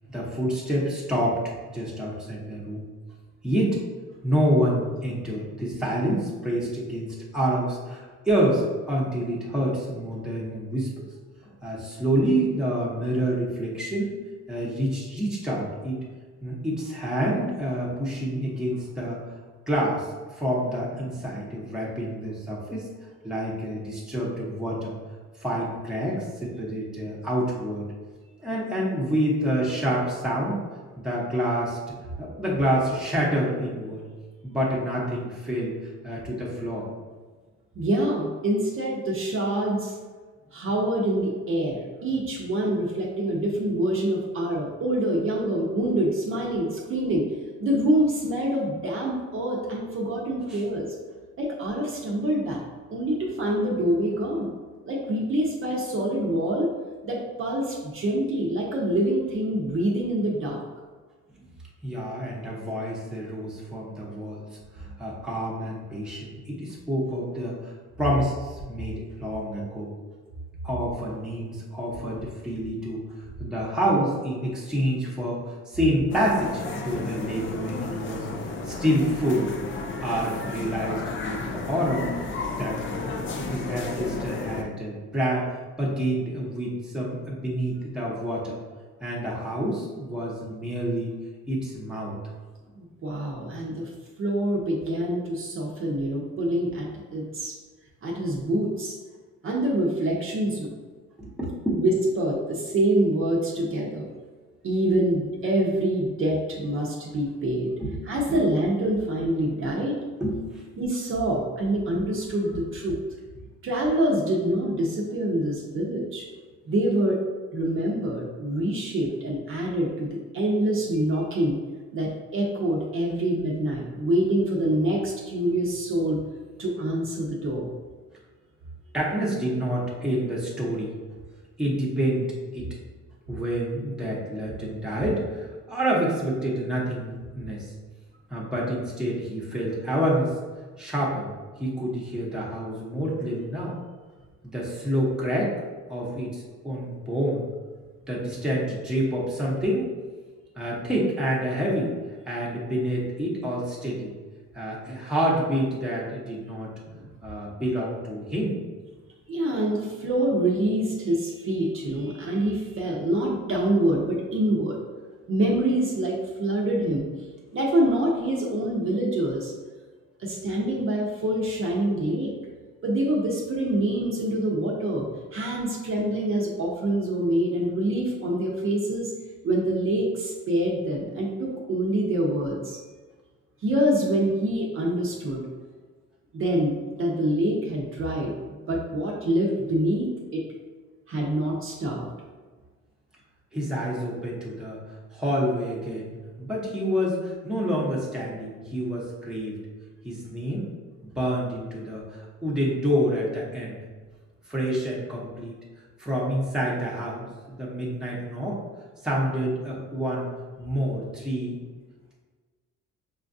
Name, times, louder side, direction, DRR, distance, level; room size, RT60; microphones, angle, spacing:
voice 1, 0.1-1.4 1.7-2.9 3.4-3.8 4.2-10.9 11.4-14.1 14.5-16.0 16.4-19.2 19.7-22.9 23.2-24.9 25.4-27.9 28.4-30.6 31.0-34.0 34.4-35.7 36.0-36.9 50.5-50.6 61.4-61.5 61.8-64.5 64.8-67.7 68.0-69.9 70.6-73.0 73.4-78.3 78.6-79.5 80.0-82.1 82.6-82.8 83.4-88.6 89.0-91.1 91.5-92.1 101.2-101.8 107.8-108.0 108.2-108.4 110.2-110.6 112.5-112.7 128.9-130.9 131.6-132.8 133.3-137.7 138.3-140.3 140.8-141.3 141.6-143.8 144.4-145.5 145.9-147.5 148.1-149.9 150.6-152.0 152.3-154.1 154.5-156.7 157.2-158.6 193.5-194.8 195.1-199.6 200.0-200.7 201.0-203.8 204.5-205.5 206.0-208.6 209.0-210.3 210.6-211.6, equal, ahead, -6 dB, 0.8 m, -28 dB
voice 2, 37.8-40.0 40.5-47.3 47.6-50.8 51.4-52.6 52.9-54.5 54.9-56.7 57.0-60.6 92.8-93.9 94.2-96.9 97.1-97.5 98.0-99.0 99.4-100.7 101.7-104.1 104.6-107.7 108.1-110.0 110.8-113.0 113.6-116.2 116.7-117.2 117.5-121.6 121.9-126.2 126.6-127.7 156.9-157.0 159.3-164.8 165.3-167.1 167.5-169.5 170.2-172.3 172.8-179.1 179.4-182.8 183.6-185.5 186.3-190.4 191.1-192.1, right 1 dB, 45° right, -2 dB, 0.6 m, -26 dB
Commercial center tour, 76.1-84.6, left 3 dB, 45° left, 0.4 m, -33 dB
5.6 x 2.3 x 2.6 m, 1.4 s
cardioid pair, 145°, 29 cm